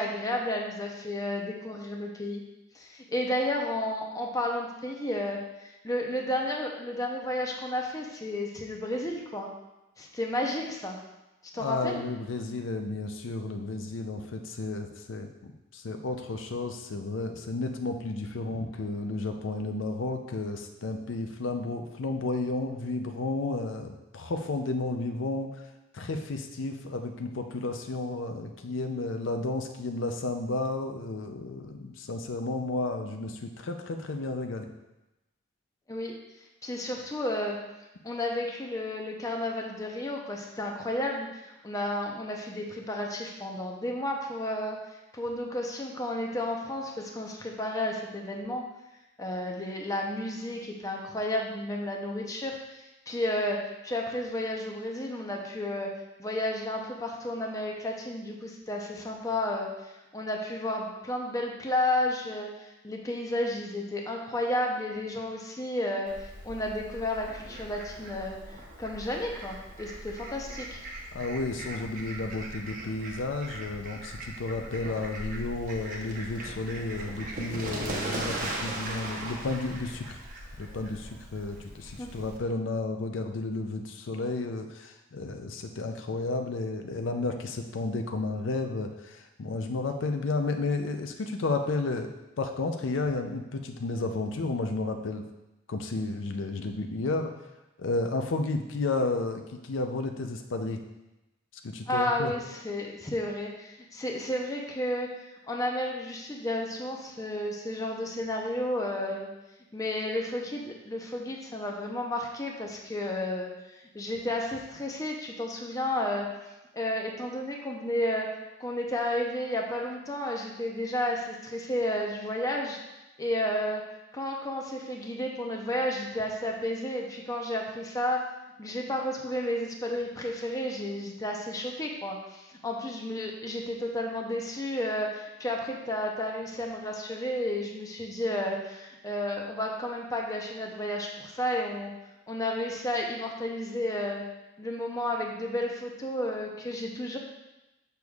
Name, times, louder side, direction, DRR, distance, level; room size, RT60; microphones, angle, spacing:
voice 1, 0.0-2.4 2.7-9.5 10.0-11.0 11.5-12.0 18.5-18.7 35.9-36.1 36.6-37.6 38.0-44.8 45.1-48.6 49.2-53.6 53.8-55.9 56.2-68.4 68.8-70.8 82.0-82.1 101.9-105.1 105.5-109.3 109.7-116.3 116.7-118.3 118.6-122.8 123.2-123.8 124.1-128.3 128.6-141.9 142.3-144.2 144.6-147.2, left 1 dB, 20° left, 0 dB, 0.7 m, -32 dB
voice 2, 11.5-25.5 25.9-34.7 71.1-80.2 80.6-92.1 92.4-95.2 95.7-97.3 97.8-100.8 101.6-102.3, left 3 dB, 75° left, 5 dB, 0.5 m, -32 dB
Fowl, 66.1-82.4, right 1 dB, 45° right, 0.9 m, -39 dB
6.8 x 6.2 x 2.4 m, 0.97 s
head